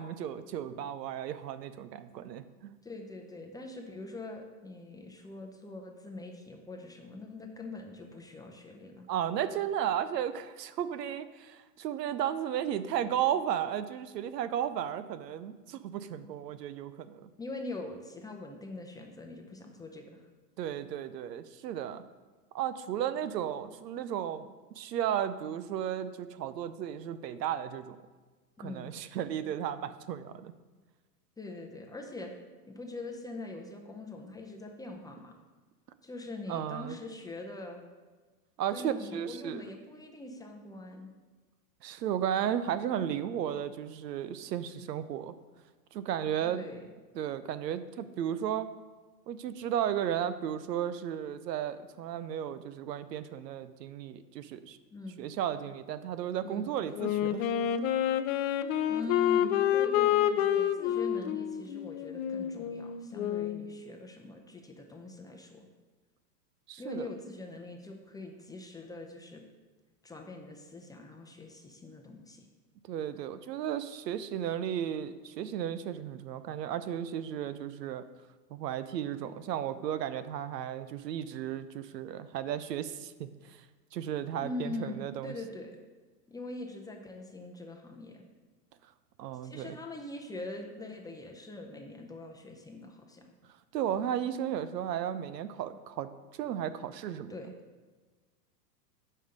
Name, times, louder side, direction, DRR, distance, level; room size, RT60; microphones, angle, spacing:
voice 1, 0.0-2.8 9.1-17.3 20.6-22.0 22.5-24.5 24.8-28.0 28.6-30.5 36.5-37.0 38.6-39.7 41.8-45.3 45.9-46.6 47.2-48.7 49.3-54.8 55.2-57.5 66.7-67.1 72.9-78.0 78.5-83.3 83.9-85.3 89.2-89.8 93.7-96.1 96.4-97.3, right 10 dB, 80° right, 13 dB, 0.7 m, -34 dB
voice 2, 2.8-9.1 17.4-20.3 28.6-28.9 31.4-32.3 32.7-35.3 36.0-37.8 38.7-41.1 46.4-46.8 54.9-55.2 56.4-56.7 58.9-65.7 66.8-69.4 70.0-72.5 84.4-85.8 86.3-88.2 89.4-93.3 97.3-97.5, left 2 dB, 10° left, 2 dB, 0.6 m, -43 dB
Wind instrument woodwind instrument, 56.9-63.7, left 10 dB, 55° left, 0.6 m, -28 dB
5.5 x 5.4 x 6.5 m, 1.3 s
hypercardioid pair, 110°, 49 cm